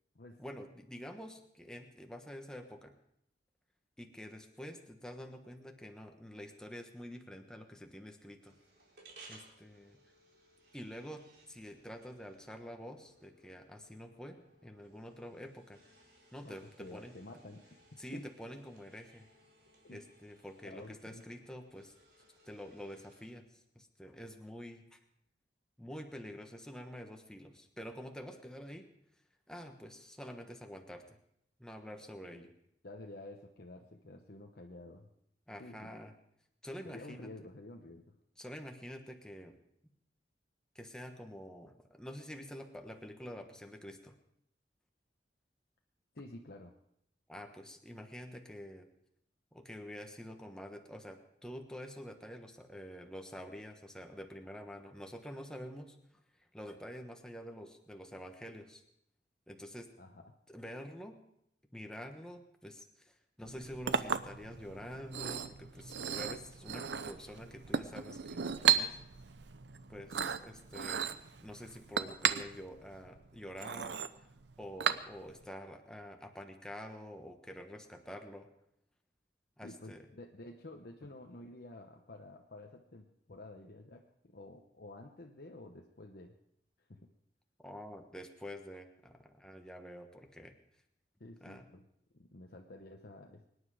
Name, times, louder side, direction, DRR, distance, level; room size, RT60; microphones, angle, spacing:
voice 1, 0.4-2.9 4.0-8.5 9.3-10.0 10.7-15.8 16.3-17.1 18.0-19.3 19.9-21.9 22.4-25.0 25.8-28.9 29.5-31.2 31.6-32.5 35.5-36.1 36.6-37.3 38.4-39.6 40.7-44.1 47.3-48.9 49.5-56.0 56.5-58.8 59.5-59.9 60.5-61.2 61.7-69.0 69.9-71.1 71.4-73.9 74.6-78.5 79.6-80.1 87.6-90.5 91.4-91.7, equal, 5° left, 4 dB, 1.3 m, -47 dB
sound 1, 8.4-23.3, right 2 dB, 65° right, 4.0 m, -62 dB
voice 2, 16.4-17.8 18.1-18.2 19.8-20.0 20.6-21.2 32.3-32.4 32.8-35.1 35.6-36.0 36.8-38.1 46.1-46.7 60.0-60.3 79.6-86.3 86.9-87.0 91.2-91.8 92.1-93.5, left 2 dB, 60° left, 2 dB, 1.0 m, -50 dB
Chink clink, 63.4-75.5, right 8 dB, 85° right, 0.7 m, -35 dB
24.0 x 10.0 x 5.0 m, 0.75 s
head